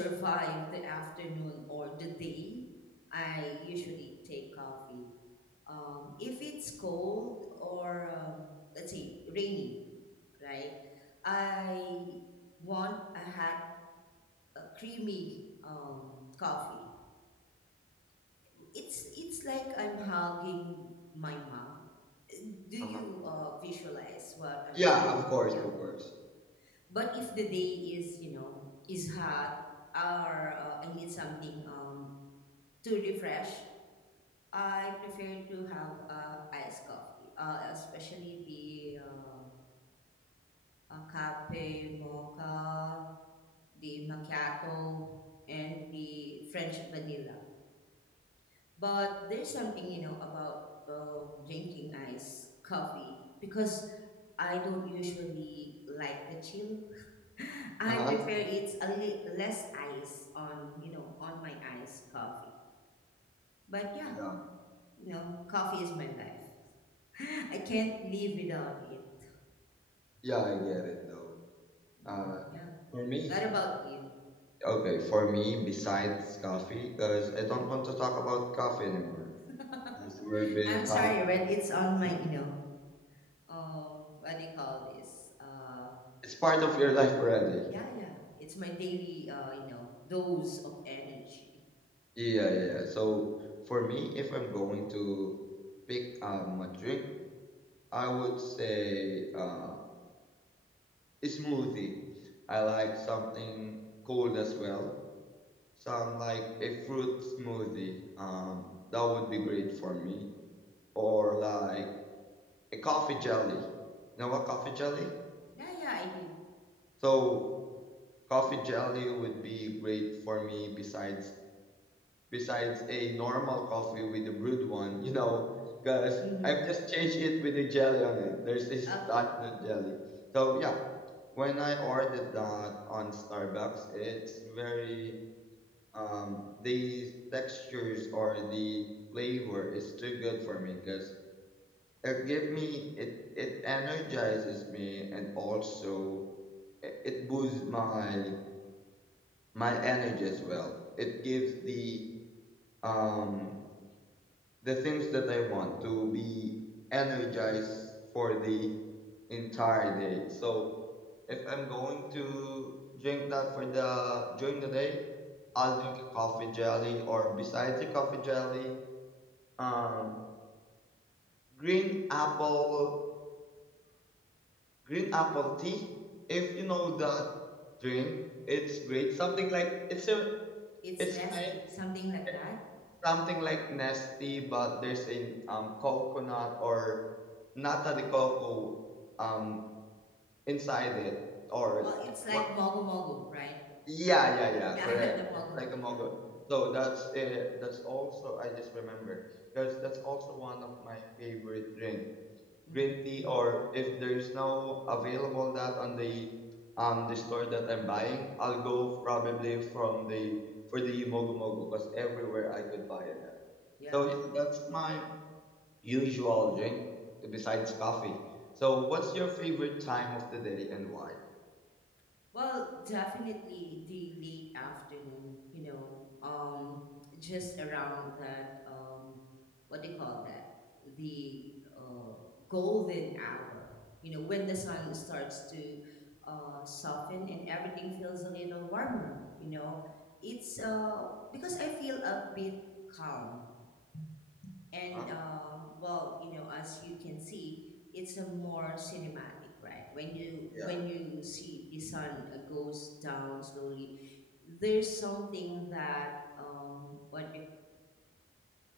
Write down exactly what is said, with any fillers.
survive the afternoon or the day, I usually take coffee. Um, if it's cold or um, let's say rainy, right? I want a hot, a creamy um, coffee. It's it's like I'm hugging my mom. Do Uh-huh. you uh, visualize what I'm Yeah, of saying? course, of course. But if the day is, you know, is hot, or uh, I need something um to refresh, I prefer to have uh, iced coffee, uh, especially the uh, uh, cafe mocha, the macchiato, and the French vanilla. But there's something, you know, about uh, drinking iced coffee because I don't usually like the chill. I Uh-huh. prefer it's a little less ice on, you know, on my iced coffee. But yeah, Yeah. you know, coffee is my life. I can't live without it. Yeah, I get it though. Uh, Yeah. for me, What about you? okay, for me, besides coffee, because I don't want to talk about coffee anymore. As we've been I'm talking. sorry, but it's on my, you know, um, what do you call this? Uh, It's part of your life already. yeah, yeah. It's my daily, uh, you know, dose of energy. Yeah, yeah, yeah. So for me, if I'm going to pick um a drink, I would say uh smoothie. I like something cold as well. Some like a fruit smoothie. Um, that would be great for me. Or like a coffee jelly. You know what coffee jelly? Yeah, yeah, I do. So coffee jelly would be great for me besides besides a normal coffee with the brewed one, you know, because I've Mm-hmm. just changed it with the jelly on it. There's this Okay. nut jelly. So yeah, when I ordered that on Starbucks, it's very um the textures or the flavor is too good for me because it give me it it energizes me and also it, it boosts my my energy as well. It gives the um the things that I want to be energized for the entire day. So if I'm going to drink that for the during the day, I'll drink a coffee jelly or besides the coffee jelly, um green apple green apple tea. If you know that drink, it's great. Something like it's a It's it's kind nasty, something like that. something like nesty, but there's a um coconut or nata de coco um inside it or Well, it's what like mogu mogu, right? yeah yeah yeah Yeah, correct, the it's mogu like a mogu. mogo. So that's uh, that's also I just remember because that's also one of my favorite drink, green tea. Mm-hmm. Or if there's no available that on the um the store that I'm buying, I'll go probably from the for the mogo mogo because everywhere I could buy it at. So yeah, Yeah. that's my usual drink besides coffee. So what's your favorite time of the day and why? Well, definitely the late afternoon, you know, um, just around that, um, what do you call that? The uh, golden hour, you know, when the sun starts to uh, soften and everything feels a little warmer, you know. It's uh, because I feel a bit calm. And, Huh? um, well, you know, as you can see, it's a more cinematic, right? When you Yeah. when you see the sun uh, goes down slowly, there's something that um, what we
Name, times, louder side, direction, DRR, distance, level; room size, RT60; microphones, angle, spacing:
voice 1, 0.0-2.6 3.1-5.1 5.7-8.5 8.7-9.7 10.4-10.7 11.2-12.2 12.6-13.6 14.5-15.4 15.6-16.8 18.5-21.7 22.3-25.2 25.5-25.6 26.9-29.5 29.9-32.1 32.8-33.6 34.5-39.5 40.9-43.0 43.7-45.1 45.5-47.4 48.8-50.5 50.9-53.2 53.5-54.0 54.4-57.1 57.4-62.3 63.7-64.2 65.0-66.4 67.1-69.3 72.0-72.7 73.3-74.1 79.6-80.0 80.3-82.5 83.5-85.1 85.4-86.0 87.7-91.4 115.6-116.3 126.2-126.6 128.9-129.3 180.8-182.5 191.8-193.6 194.7-196.1 202.7-203.3 213.8-214.0 222.3-225.9 226.2-226.8 227.1-229.2 229.7-230.4 230.8-232.2 232.5-233.7 234.0-236.0 236.2-239.8 240.2-242.5 242.9-243.5 243.9-244.1 244.4-247.6 247.9-249.3 249.6-254.2 254.4-256.1 256.4-257.5, left 1 dB, 55° left, 3 dB, 1.0 m, -38 dB
voice 2, 24.7-26.1 57.9-58.1 64.2-64.4 70.2-71.3 72.1-72.4 72.9-73.3 74.6-79.3 80.0-81.1 86.2-87.6 92.2-93.2 93.7-95.3 95.9-97.0 97.9-99.8 101.2-101.9 102.5-103.8 104.0-104.9 105.9-108.6 108.9-110.2 110.9-111.8 112.8-113.6 114.2-115.1 117.0-117.4 118.3-121.3 122.3-125.4 125.8-129.9 130.3-130.7 131.4-135.1 135.9-138.8 139.1-141.0 142.0-143.1 143.4-146.2 146.8-148.3 149.5-150.7 151.0-152.0 152.8-153.6 154.6-156.5 156.9-157.9 158.1-158.7 159.3-160.6 161.3-165.0 165.5-168.8 169.6-170.2 171.6-172.9 174.9-175.8 176.3-177.2 177.8-178.1 178.5-180.3 181.0-181.5 183.0-187.0 187.5-188.7 189.2-189.6 190.5-191.1 191.5-191.9 192.3-192.4 193.9-195.1 195.5-196.1 196.5-199.2 199.5-202.0 202.7-206.3 206.8-210.4 210.7-213.3 213.9-215.0 215.8-216.8 217.2-218.1 218.6-221.2 244.9-245.1 250.5-250.8, equal, 5° left, 0 dB, 0.9 m, -33 dB
10.5 x 4.5 x 3.3 m, 1.5 s
head